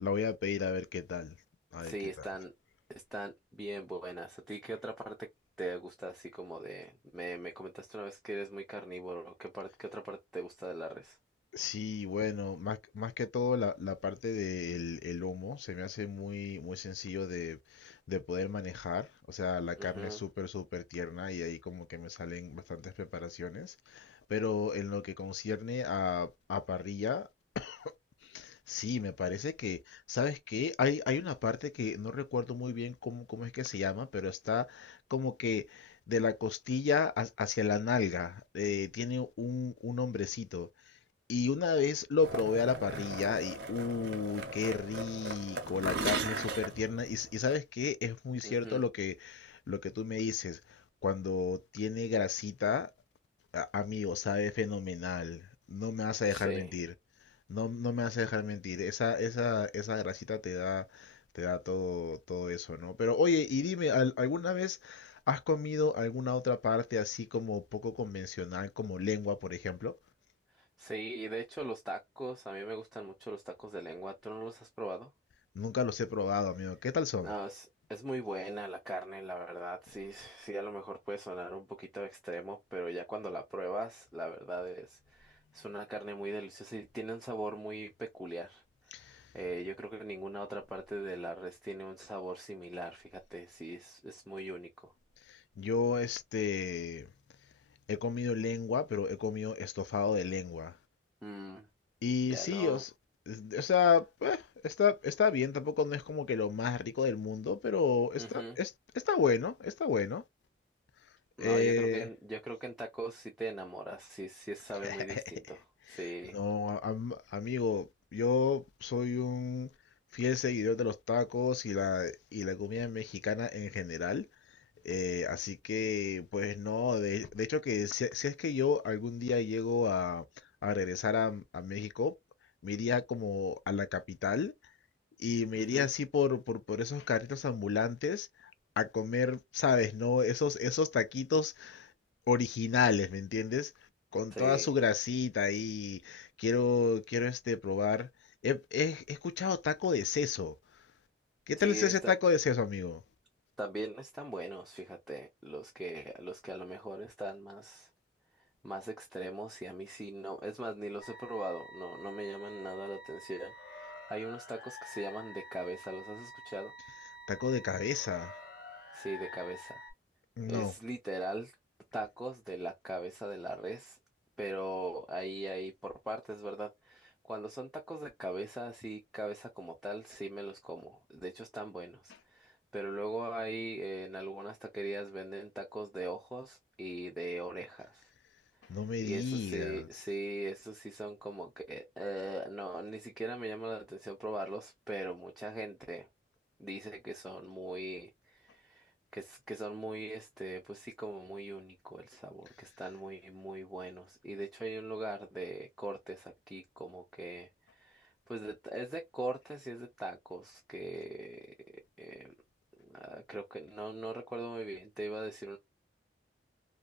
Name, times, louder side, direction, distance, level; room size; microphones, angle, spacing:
voice 1, 0.0-1.3 1.7-1.9 11.5-27.3 27.6-27.9 28.3-40.7 41.3-50.6 51.0-52.9 53.5-55.4 55.7-56.9 57.5-69.9 75.6-77.3 88.9-89.0 95.6-97.1 97.9-100.7 102.0-102.9 103.3-110.2 111.4-112.1 114.8-115.2 116.3-119.7 120.1-124.3 124.8-130.2 130.6-132.1 132.6-134.5 135.2-138.3 138.8-141.9 142.3-143.7 144.1-148.1 148.4-150.5 151.5-153.0 167.3-168.3 170.4-170.7 188.7-189.9, left 6 dB, 80° left, 0.3 m, -32 dB
voice 2, 1.8-2.5 2.9-5.2 5.6-11.2 19.8-20.2 48.4-48.8 56.3-56.7 70.5-75.1 77.2-88.6 88.9-94.9 101.2-101.7 102.3-102.8 108.2-108.6 111.4-116.4 135.5-135.9 144.3-144.7 151.6-152.1 153.6-157.9 158.6-166.7 168.9-169.8 170.5-171.5 171.9-174.0 174.4-188.1 188.7-196.1 196.6-211.5 212.0-212.3 212.9-215.6, right 1 dB, ahead, 0.4 m, -41 dB
sound 1, 42.2-47.6, right 3 dB, 60° right, 0.5 m, -38 dB
sound 2, 161.0-169.9, left 1 dB, 60° left, 0.8 m, -49 dB
2.6 x 2.2 x 2.3 m
head